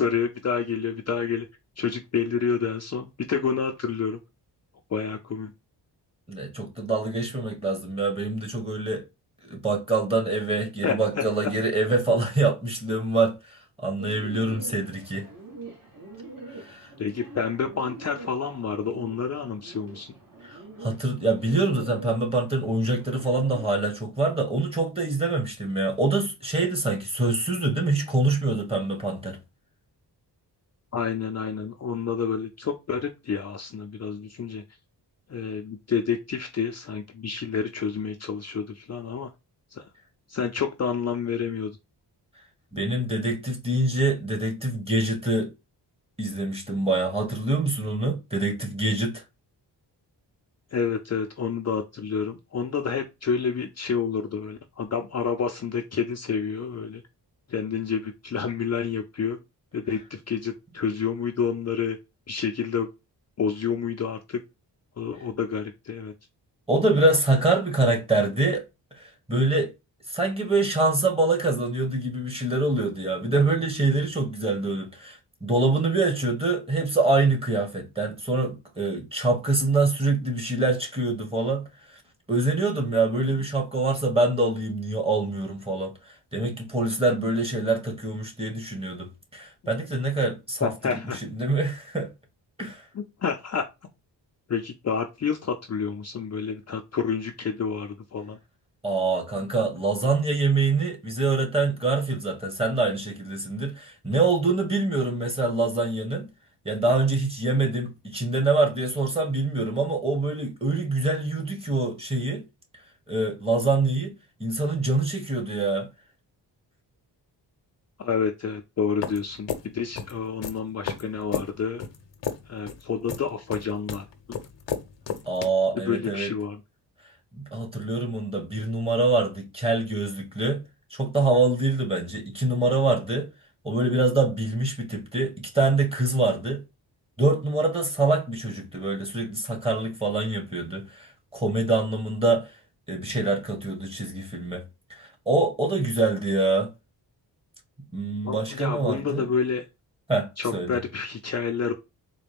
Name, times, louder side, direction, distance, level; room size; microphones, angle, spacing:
voice 1, 0.0-1.5 1.8-4.2 4.9-5.5 10.8-11.2 17.0-20.1 30.9-34.6 35.3-39.3 39.8-39.9 40.3-41.7 50.7-57.0 57.5-59.4 59.7-62.0 62.3-62.9 63.4-64.4 65.0-66.1 90.6-91.2 92.9-93.6 94.5-98.4 118.0-121.8 122.5-124.4 125.9-126.6 148.2-149.6 150.4-151.7, left 6 dB, 40° left, 0.5 m, -29 dB
voice 2, 6.3-9.0 9.4-15.3 16.5-16.9 20.4-29.4 42.7-45.5 46.2-49.2 66.7-68.6 69.0-69.7 70.1-81.7 82.3-85.9 86.3-92.1 92.6-92.8 98.8-106.3 106.6-112.4 113.1-115.9 125.3-126.3 127.4-130.6 130.9-133.3 133.6-136.6 137.2-142.5 142.9-144.6 144.9-146.7 147.9-149.2 150.1-150.8, right 2 dB, 15° right, 1.2 m, -25 dB
Bird, 14.0-23.7, right 2 dB, 50° right, 1.6 m, -43 dB
sound 1, 119.0-125.5, left 7 dB, 85° left, 0.8 m, -33 dB
4.0 x 2.2 x 3.4 m
wide cardioid pair, 115°, 42 cm